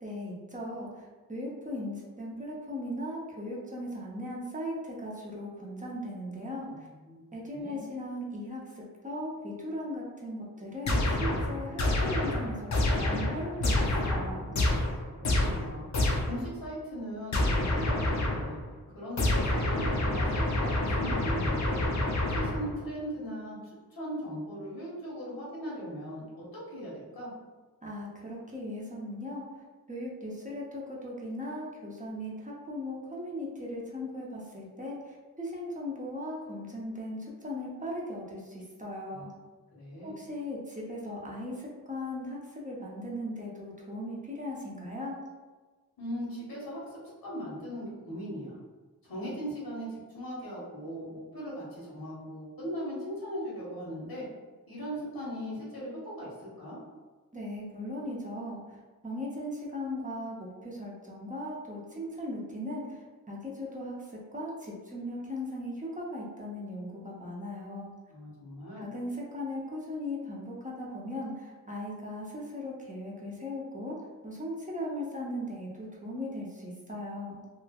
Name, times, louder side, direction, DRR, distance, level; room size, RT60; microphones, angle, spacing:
voice 1, 0.0-6.9 7.3-14.6 27.8-29.4 29.9-39.3 40.0-45.2 57.3-58.6 59.0-67.9 68.8-74.0 74.2-77.4, left 1 dB, 20° right, -4 dB, 0.6 m, -38 dB
voice 2, 6.7-7.8 14.5-15.8 16.2-18.6 18.9-21.8 22.3-23.6 23.9-26.2 26.5-27.3 39.1-39.2 39.8-40.2 46.0-48.6 49.0-54.3 54.7-56.3 56.6-56.8 68.1-68.8, equal, 85° left, -7 dB, 1.1 m, -39 dB
sound 1, 10.9-16.5 17.3-18.6 19.2-22.9, left 1 dB, 50° left, 0.5 m, -28 dB
3.1 x 2.1 x 2.3 m, 1.3 s
wide cardioid pair, 80°, 35 cm